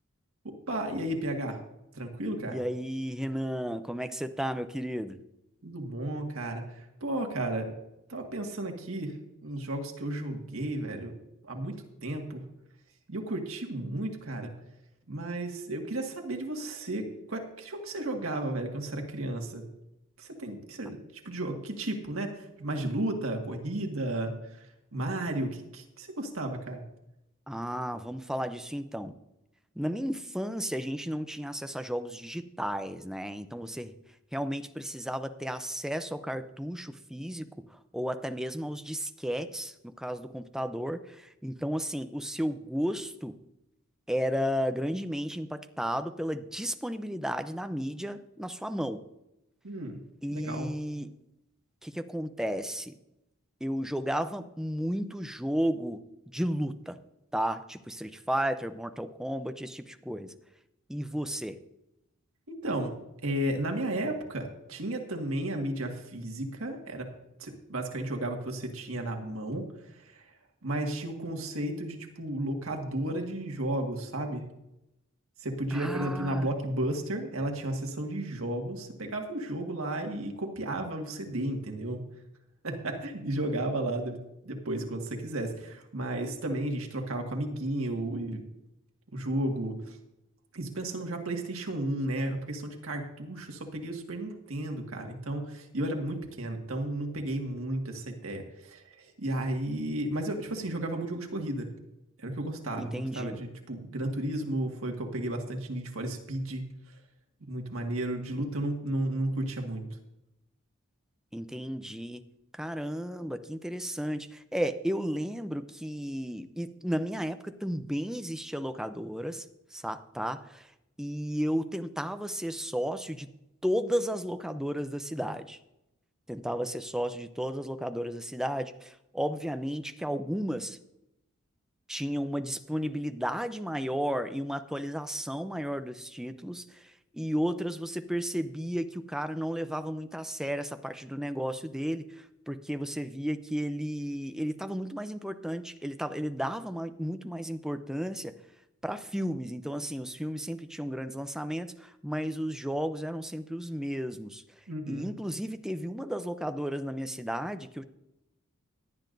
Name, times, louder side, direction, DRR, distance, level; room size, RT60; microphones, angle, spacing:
voice 1, 0.7-1.6 1.9-2.6 5.6-7.7 8.1-9.1 9.4-11.1 11.4-11.7 12.0-12.4 13.1-14.5 15.1-19.6 20.2-26.8 49.6-50.0 50.3-50.7 62.5-62.9 63.2-67.1 67.4-69.6 69.9-70.3 70.6-74.4 75.4-82.0 82.6-84.2 84.4-88.4 89.1-90.0 90.5-101.7 102.2-106.6 107.5-109.9 154.7-155.1, right 1 dB, 80° right, 3 dB, 1.8 m, -33 dB
voice 2, 2.5-5.2 27.5-29.2 29.8-33.9 34.3-43.4 44.1-49.0 50.2-51.1 51.8-53.0 53.6-56.0 56.3-57.0 57.3-60.3 60.9-61.6 75.7-76.5 102.8-103.4 111.3-112.2 112.5-119.5 119.7-120.7 121.0-123.3 123.6-125.6 126.3-130.8 131.9-148.3 148.8-154.4 154.9-157.8, equal, 5° right, 9 dB, 0.5 m, -33 dB
17.5 x 11.0 x 2.6 m, 0.87 s
head